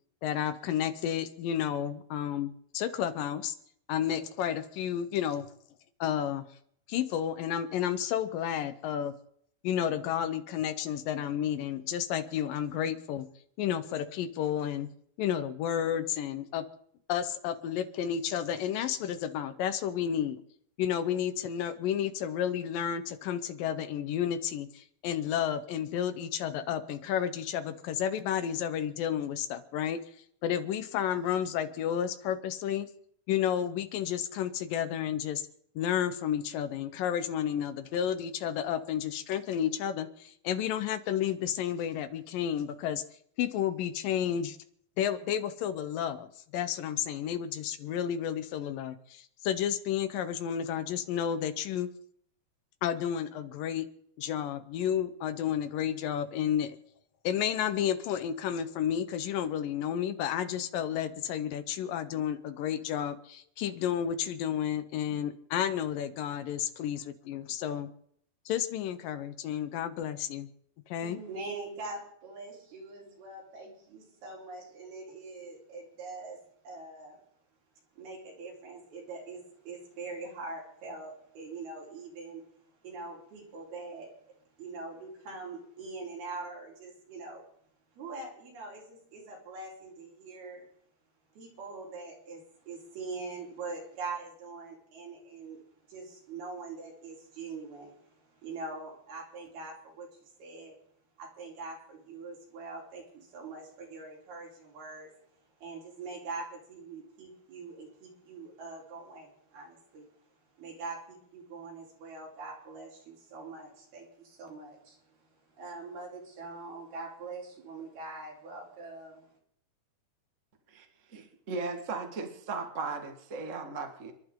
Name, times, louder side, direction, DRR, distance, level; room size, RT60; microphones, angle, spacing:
voice 1, 0.2-3.5 3.9-5.5 6.0-6.5 6.9-9.1 9.6-13.3 13.6-14.9 15.2-16.7 17.1-20.4 20.8-30.0 30.4-32.9 33.3-35.4 35.8-43.0 43.4-44.6 45.0-51.9 52.8-53.9 54.2-56.8 57.2-67.9 68.5-70.5 70.9-71.2, left 9 dB, 75° left, 11 dB, 2.5 m, -31 dB
voice 2, 71.0-77.2 78.0-82.5 82.8-84.1 84.6-87.4 88.0-90.7 91.4-95.6 95.9-100.8 101.2-105.1 105.6-110.1 110.6-119.3, right 3 dB, 90° right, -3 dB, 5.7 m, -43 dB
voice 3, 120.7-124.1, right 4 dB, 40° right, 4 dB, 1.0 m, -37 dB
29.5 x 11.5 x 3.8 m, 0.66 s
omnidirectional pair, 4.3 m